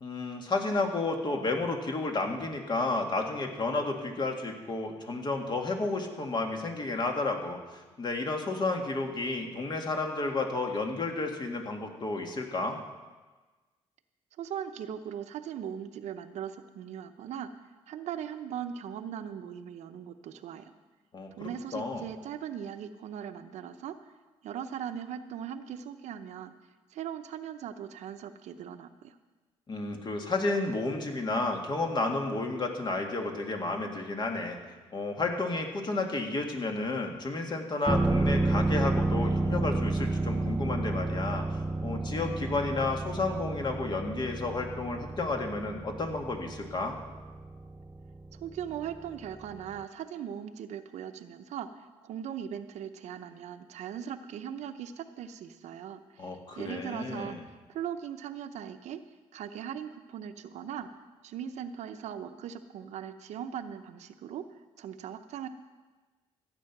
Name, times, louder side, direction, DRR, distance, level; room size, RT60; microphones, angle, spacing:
voice 1, 0.0-12.8 21.1-22.1 29.7-34.6 34.9-47.0 56.2-57.4, left 3 dB, 40° left, 2 dB, 2.0 m, -32 dB
voice 2, 14.4-17.5 17.9-20.7 21.3-24.1 24.4-26.5 26.9-29.1 48.3-57.4 57.7-59.0 59.3-60.9 61.2-64.5 64.8-65.5, right 9 dB, 75° right, 9 dB, 0.8 m, -39 dB
sound 1, 37.8-49.4 49.7-49.8, right 2 dB, 10° right, 0.5 m, -31 dB
15.0 x 8.5 x 6.0 m, 1.3 s
cardioid pair, 100°, 12 cm